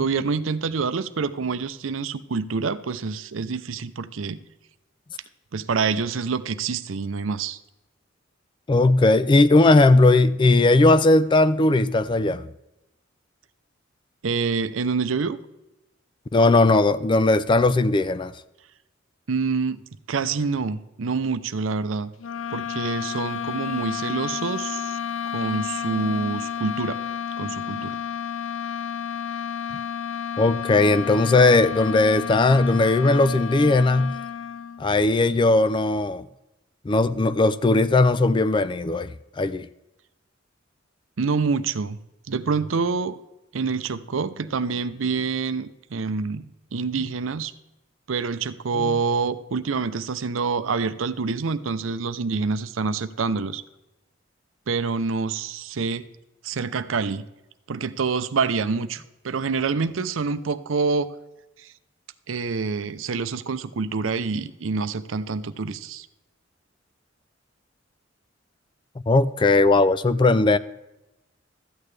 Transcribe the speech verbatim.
gobierno intenta ayudarles, pero como ellos tienen su cultura, pues es, es difícil porque pues para ellos es lo que existe y no hay más. Ok, y un ejemplo, y, y ellos aceptan turistas allá. Eh, en donde yo vivo, No, no, no, do- donde están los indígenas. mm, casi no, no mucho, la verdad, porque son como muy celosos con sus cultura, con su cultura. Ok, entonces donde están, donde viven los indígenas, ahí ellos no, no, no- los turistas no son bienvenidos ahí, allí. No mucho. De pronto en el Chocó, que también viven em, indígenas, pero el Chocó últimamente está siendo abierto al turismo, entonces los indígenas están aceptándolos. Pero no sé cerca a Cali, porque todos varían mucho. Pero generalmente son un poco eh, celosos con su cultura y, y no aceptan tanto turistas. Ok, wow, es sorprendente.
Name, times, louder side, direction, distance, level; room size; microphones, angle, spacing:
voice 1, 0.0-4.4 5.5-7.6 14.2-15.4 19.3-19.8 20.1-22.1 22.5-25.0 25.3-27.0 27.4-28.0 41.2-42.0 42.3-43.2 43.5-47.5 48.1-53.6 54.7-56.0 56.4-57.3 57.7-61.1 61.6-61.7 62.3-66.1, right 4 dB, 90° right, 0.6 m, -26 dB
voice 2, 8.7-12.4 16.3-18.3 30.4-34.1 34.8-36.3 36.8-39.7 48.8-49.0 69.1-70.6, left 2 dB, 25° left, 0.3 m, -18 dB
sound 1, 22.2-34.9, left 8 dB, 80° left, 0.5 m, -31 dB
13.5 x 8.8 x 3.2 m
head